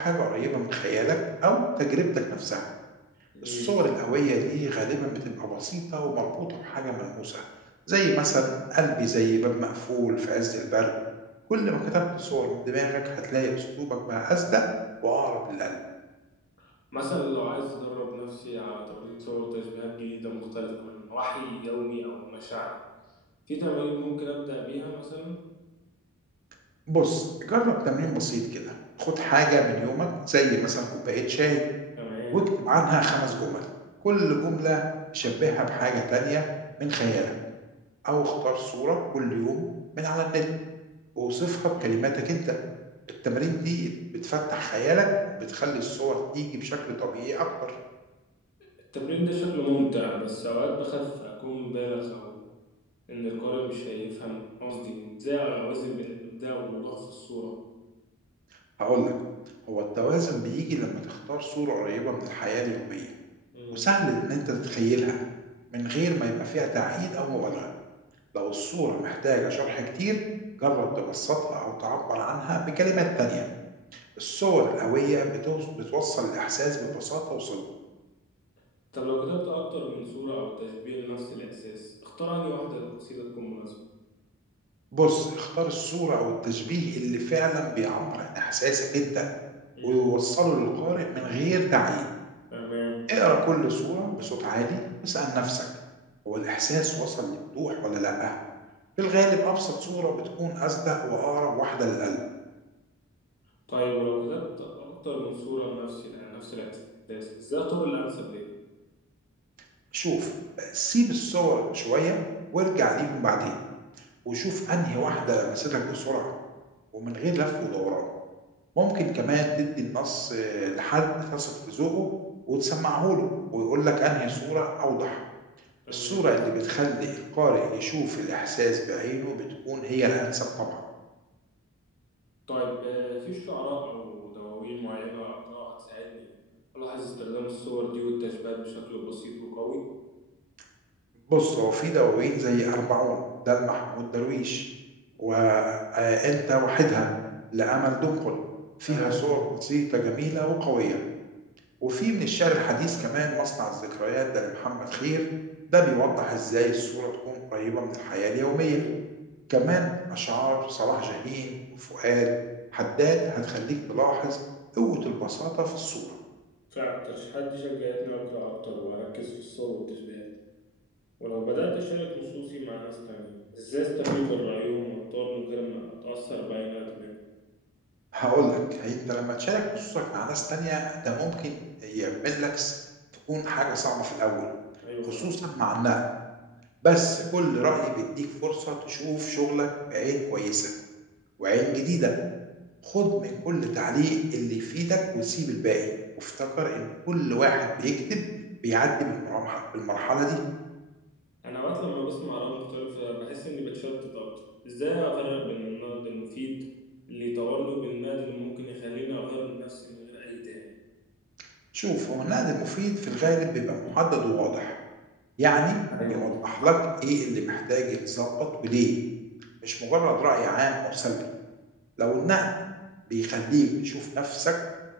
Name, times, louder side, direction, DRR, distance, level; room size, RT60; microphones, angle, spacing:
voice 1, 0.0-2.1 2.3-2.7 3.4-7.4 7.9-10.9 11.5-14.6 15.0-15.8 26.9-31.6 32.3-33.6 34.0-34.8 35.1-36.4 36.8-37.3 38.0-39.6 40.0-40.4 41.2-42.6 43.2-43.9 44.2-47.5 58.8-59.1 59.7-63.1 63.7-65.2 65.7-67.7 68.3-70.2 70.6-73.4 73.9-77.6 84.9-89.3 89.8-92.0 93.1-95.7 96.3-98.3 99.0-102.2 109.9-110.3 110.6-112.2 112.5-113.5 114.3-116.3 116.9-118.0 118.8-122.1 122.5-125.2 125.9-130.8 141.3-143.2 143.5-144.6 145.2-147.1 147.5-148.4 148.8-151.0 151.8-155.2 155.7-158.8 159.5-162.3 162.7-164.4 164.7-166.2 174.0-174.2 178.1-182.7 183.3-184.5 185.1-186.0 186.8-190.7 191.4-192.1 192.8-195.9 196.2-198.2 198.6-200.4 211.7-214.8 215.4-215.8 216.1-216.7 217.0-218.9 219.6-221.2 222.0-222.5 223.1-224.6, right 3 dB, 40° right, 4 dB, 0.3 m, -26 dB
voice 2, 3.3-3.7 16.9-22.8 23.5-25.3 32.0-32.4 41.8-42.0 48.9-52.4 53.1-57.5 63.5-63.9 78.9-83.7 89.8-90.1 92.5-93.0 103.7-106.7 107.1-108.5 115.0-115.3 125.9-126.2 132.5-136.3 136.7-139.8 148.9-149.2 158.8-158.9 166.7-170.2 171.2-177.2 184.8-185.3 201.4-204.3 204.6-206.5 207.1-210.7 216.0-216.2 216.6-216.7, equal, 40° left, -2 dB, 0.7 m, -32 dB
4.9 x 2.2 x 3.0 m, 1.1 s
head